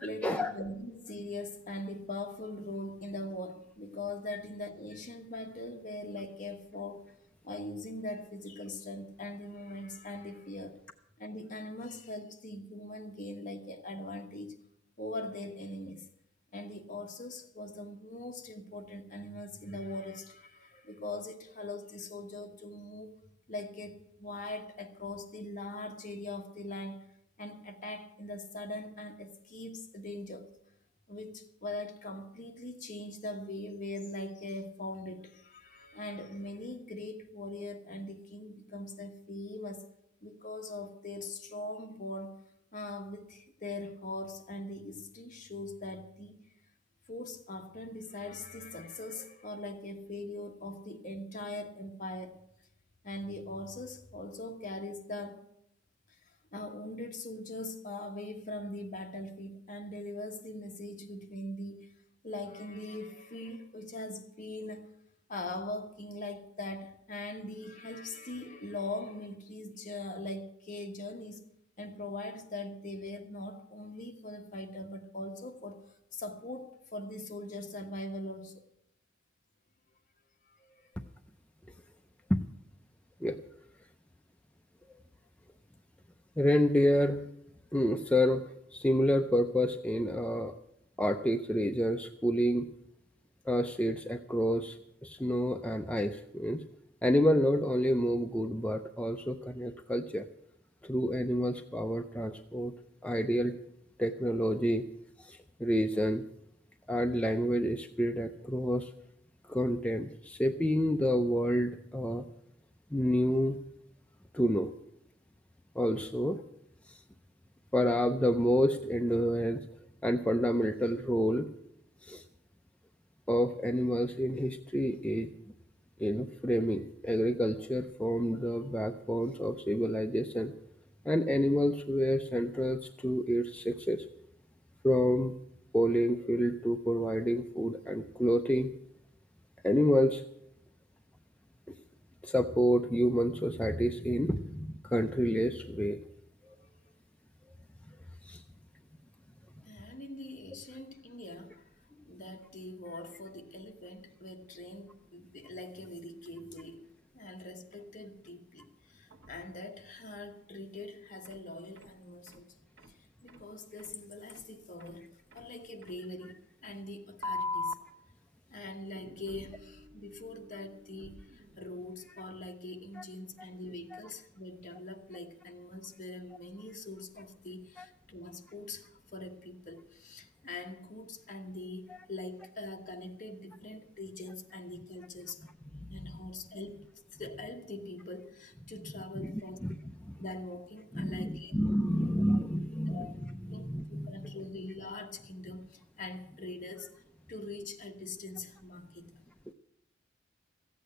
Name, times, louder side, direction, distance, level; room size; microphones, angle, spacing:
voice 1, 0.0-7.0 7.4-10.8 11.2-14.6 15.0-16.0 16.5-23.1 23.5-27.1 27.4-30.5 31.1-39.8 40.2-42.4 42.7-46.4 47.1-52.4 53.0-55.5 56.5-61.9 62.2-64.8 65.3-71.4 71.8-75.8 76.1-78.6 80.5-81.0 146.6-146.7 149.7-151.6 152.1-156.9 157.1-162.5 163.2-165.1 165.3-167.8 168.5-185.4 185.9-186.9 187.2-189.6 190.2-191.5 192.3-192.4 192.9-193.2 193.5-196.9 197.3-199.1, left 2 dB, 40° left, 1.4 m, -42 dB
voice 2, 86.4-87.2 87.7-88.4 88.7-90.5 91.0-92.7 93.5-94.8 95.0-96.6 97.0-100.3 100.8-102.7 103.0-103.5 104.0-104.9 105.2-106.2 106.9-108.9 109.5-112.2 112.9-113.6 114.3-114.7 115.8-116.4 116.9-117.0 117.7-119.6 120.0-121.5 122.0-122.2 123.3-125.3 126.0-130.5 131.1-134.1 134.8-135.3 135.7-138.7 139.6-140.2 142.2-146.0 148.2-148.4 173.0-173.1 173.9-174.0 177.8-177.9 185.7-186.1 189.2-189.3 189.6-189.7 190.1-190.2 190.9-194.3, equal, 5° left, 0.5 m, -29 dB
sound 1, 159.1-159.5 161.2-161.4 161.8-162.0 162.3-162.5 162.8-163.0 163.3-163.5 163.8-164.0 164.3-164.5 164.8-165.0 165.3-165.5 165.8-166.0 167.2-167.7 168.8-172.4 173.5-173.8, left 3 dB, 60° right, 1.3 m, -42 dB
14.5 x 8.4 x 9.0 m
head